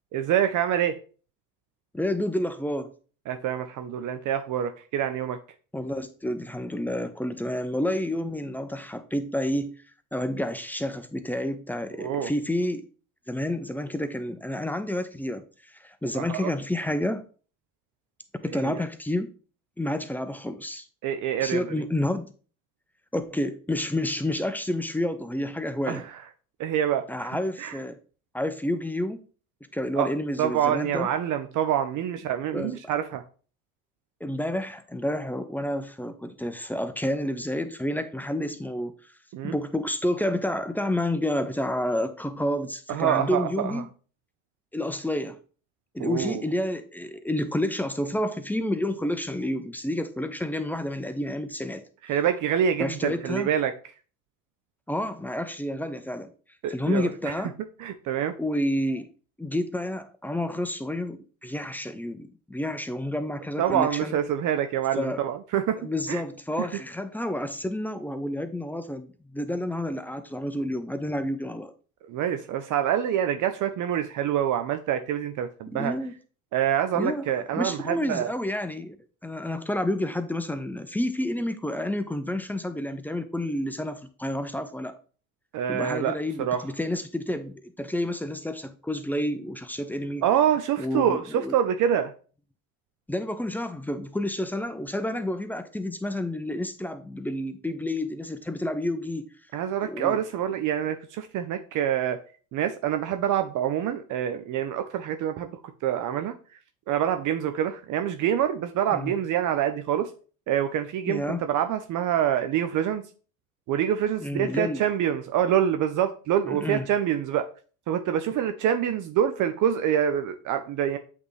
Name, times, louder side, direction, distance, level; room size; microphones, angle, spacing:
voice 1, 0.1-1.0 3.3-5.4 12.0-12.3 16.1-16.5 18.6-18.8 21.0-21.6 25.9-26.0 26.6-27.3 27.6-27.8 30.0-30.1 30.4-33.2 39.3-39.5 42.9-43.8 46.0-46.4 52.0-53.7 56.6-57.3 57.8-58.3 63.6-65.8 66.1-66.2 66.6-66.7 72.1-75.9 76.5-78.3 85.5-86.6 90.2-92.1 99.5-102.2 102.5-105.5 105.8-106.3 106.9-110.1 110.5-113.0 113.7-117.5 117.9-121.0, right 10 dB, 45° right, 0.7 m, -26 dB
voice 2, 1.9-2.9 5.7-9.7 10.1-12.9 13.3-17.2 18.4-19.3 19.8-20.9 21.4-22.3 23.1-26.0 27.1-28.0 28.3-29.2 29.7-31.1 32.5-32.9 34.2-38.9 39.4-43.9 44.7-45.4 45.9-52.2 52.8-53.5 54.9-56.3 56.7-57.6 58.4-59.1 59.4-64.2 64.9-65.2 65.8-71.7 75.7-76.1 76.9-77.3 77.5-79.0 79.2-85.0 85.7-90.3 90.8-91.6 93.1-99.3 99.9-100.2 108.9-109.1 111.1-111.4 114.2-114.9 116.5-116.9, left 1 dB, 5° left, 0.6 m, -29 dB
8.0 x 3.6 x 3.3 m
hypercardioid pair, 75°, 42 cm